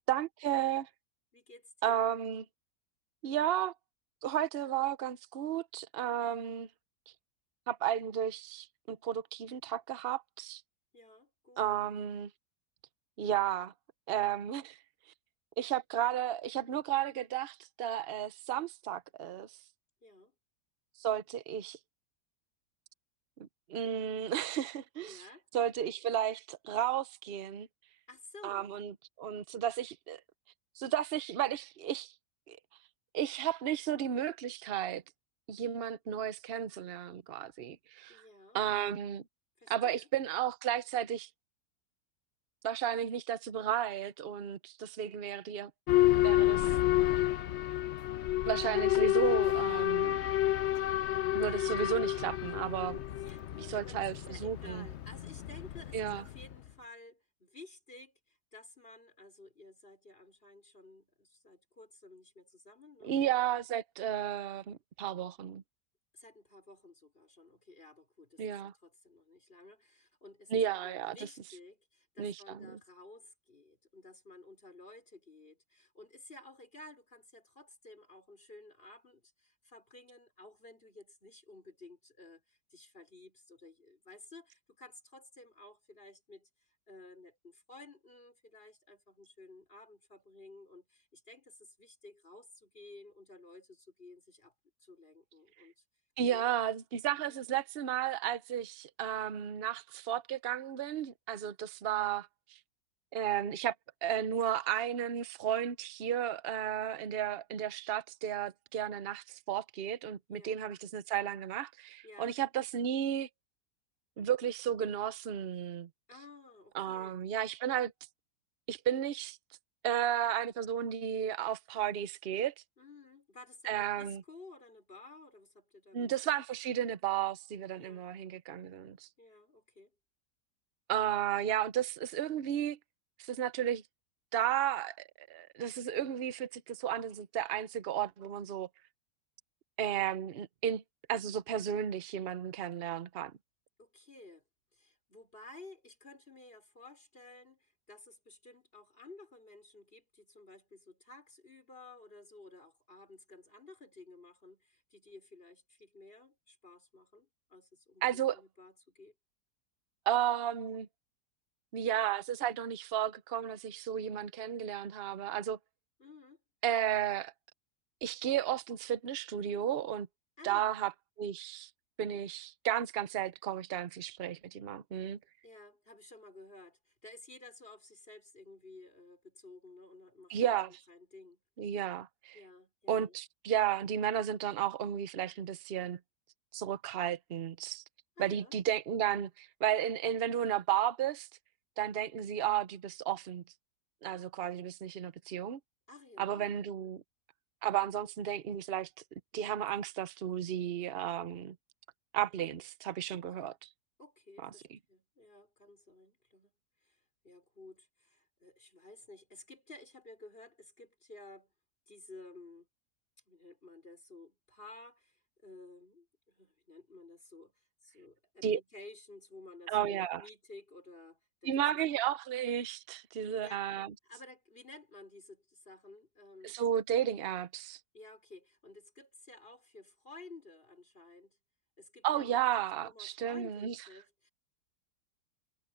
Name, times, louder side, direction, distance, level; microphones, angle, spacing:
voice 1, 0.1-0.9 1.8-2.4 3.2-3.7 4.2-6.7 7.7-10.6 11.6-12.3 13.2-13.7 14.1-14.8 15.6-19.5 21.0-21.8 23.4-25.2 25.5-27.7 28.4-30.2 30.8-32.1 32.5-32.6 33.1-35.0 35.5-38.2 38.5-39.2 39.7-41.3 42.6-45.7 46.2-46.8 48.4-50.2 51.3-53.0 53.7-54.9 55.9-56.2 63.0-65.6 68.4-68.7 70.5-71.2 72.2-72.8 96.2-102.3 103.1-103.7 104.0-113.3 114.2-115.9 116.7-117.9 118.7-119.4 119.8-122.5 123.6-124.2 125.9-129.1 130.9-132.8 133.2-133.8 134.3-138.7 139.8-140.8 141.1-143.3 158.0-158.4 160.1-160.9 161.7-165.6 166.6-167.3 168.0-170.1 170.4-170.9 171.2-171.7 172.0-175.2 180.3-180.7 181.6-182.4 182.9-186.0 186.5-187.8 188.2-191.3 191.8-193.4 194.0-195.6 196.2-197.0 197.6-198.9 199.3-201.6 202.1-203.7 204.4-204.8 218.4-218.6 219.7-220.2 221.4-223.9 226.4-227.8 232.0-233.8, right 10 dB, 50° right, 0.8 m, -33 dB
voice 2, 1.3-2.1 10.9-11.7 20.0-20.3 25.0-25.5 28.1-28.7 38.1-38.6 39.6-40.1 53.1-63.1 66.1-94.5 94.8-95.8 96.3-96.5 97.3-97.4 110.3-110.6 112.0-112.4 116.1-117.2 122.8-126.2 127.8-128.1 129.2-129.9 143.8-144.4 144.7-159.1 166.0-166.4 170.4-170.8 175.4-180.5 180.9-181.4 182.3-183.2 188.2-188.6 195.9-196.5 196.8-196.9 203.1-203.6 204.0-206.5 206.8-211.5 211.9-212.7 213.3-221.8 223.3-223.6 224.0-226.6 227.9-231.4 231.8-234.3, left 2 dB, 30° left, 5.2 m, -54 dB
Boat Water vehicle / Alarm, 45.9-56.5, left 14 dB, 70° left, 0.6 m, -29 dB
omnidirectional pair, 1.8 m